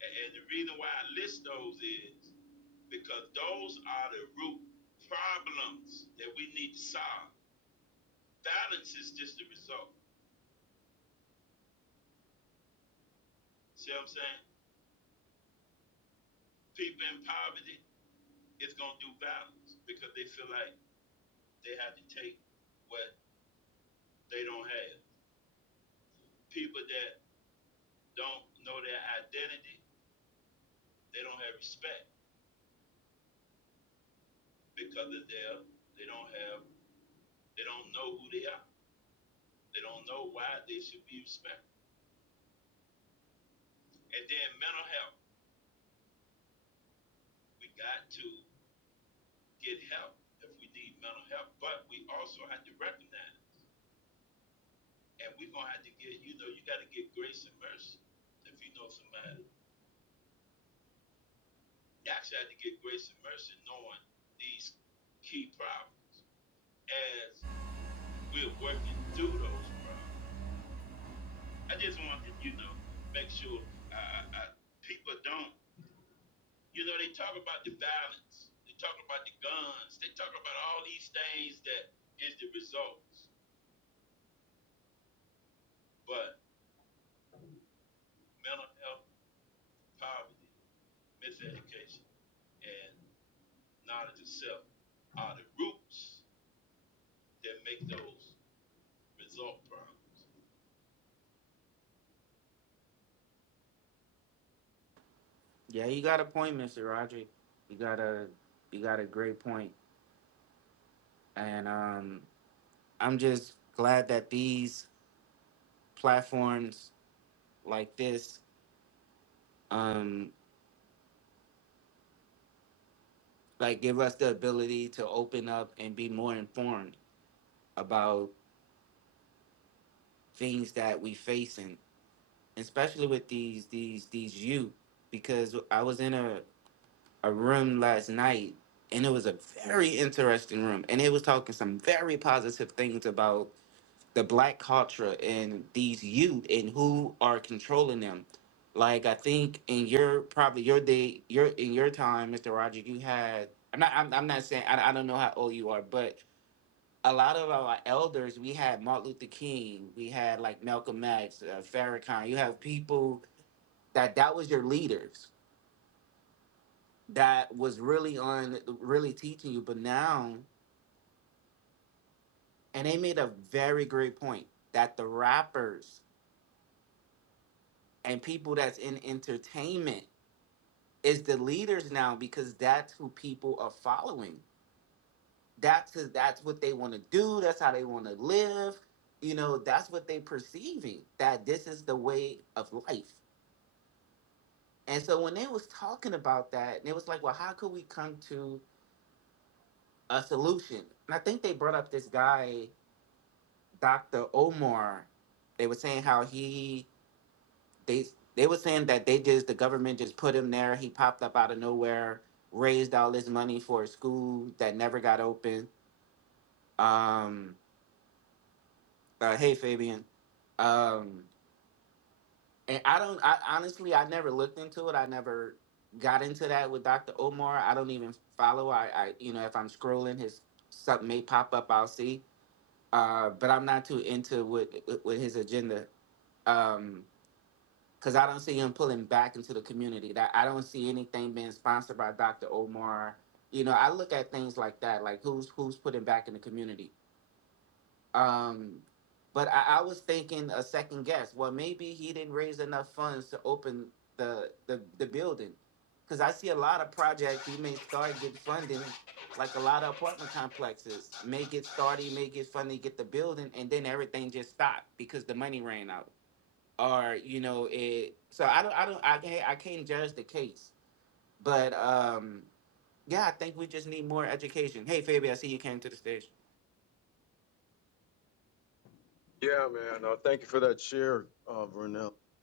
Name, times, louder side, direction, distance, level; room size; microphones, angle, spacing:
voice 1, 0.0-7.3 8.4-9.9 13.8-14.4 16.7-17.8 18.6-20.7 21.6-22.3 22.9-23.1 24.3-25.0 26.5-27.1 28.2-29.8 31.1-32.0 34.8-36.7 37.6-38.6 39.7-41.6 44.1-45.1 47.6-48.4 49.6-50.1 50.4-53.3 55.2-58.0 58.4-59.5 62.0-64.0 64.4-64.7 65.2-65.9 66.1-66.2 66.9-67.4 68.3-70.1 71.7-72.7 73.1-73.6 73.9-74.5 74.8-75.5 75.8-76.0 76.7-78.5 78.8-81.8 82.2-83.3 86.1-86.3 87.3-87.6 88.4-89.0 90.0-90.2 91.2-92.0 92.6-93.1 93.8-94.6 95.1-96.2 97.4-98.3 99.2-100.2, left 4 dB, 25° left, 1.5 m, -42 dB
sound 1, 67.4-74.4, right 3 dB, 30° right, 3.9 m, -43 dB
voice 2, 105.7-107.3 107.7-108.3 108.7-109.7 111.4-112.2 113.0-114.8 116.0-116.9 117.6-118.4 119.7-120.3 123.6-126.9 127.8-128.3 130.4-131.8 132.6-134.7 135.1-136.4 137.2-138.6 138.9-143.5 144.2-148.2 148.7-156.1 157.0-163.2 163.9-165.3 167.1-170.4 172.7-174.4 174.7-176.0 178.0-180.0 181.0-184.4 185.6-188.8 189.2-193.0 194.9-198.6 200.1-202.7 203.8-205.0 205.6-206.8 207.9-208.1 208.4-212.2 212.5-215.7 216.8-217.6 219.2-220.0 220.6-221.3 222.7-225.5 225.9-230.4 230.7-232.2 232.9-235.9 236.5-237.0 238.0-243.1 243.5-246.9 248.1-248.8 249.3-253.9 254.2-255.5 256.1-258.9 259.4-266.0 266.8-270.7 271.4-272.4 273.1-276.3, right 13 dB, 50° right, 0.5 m, -31 dB
Scratching (performance technique), 257.0-257.1 257.3-260.6 260.9-262.2, left 8 dB, 75° left, 2.0 m, -45 dB
voice 3, 279.4-282.1, left 14 dB, 55° left, 0.5 m, -31 dB
9.6 x 4.1 x 3.1 m
cardioid pair, 90°, 30 cm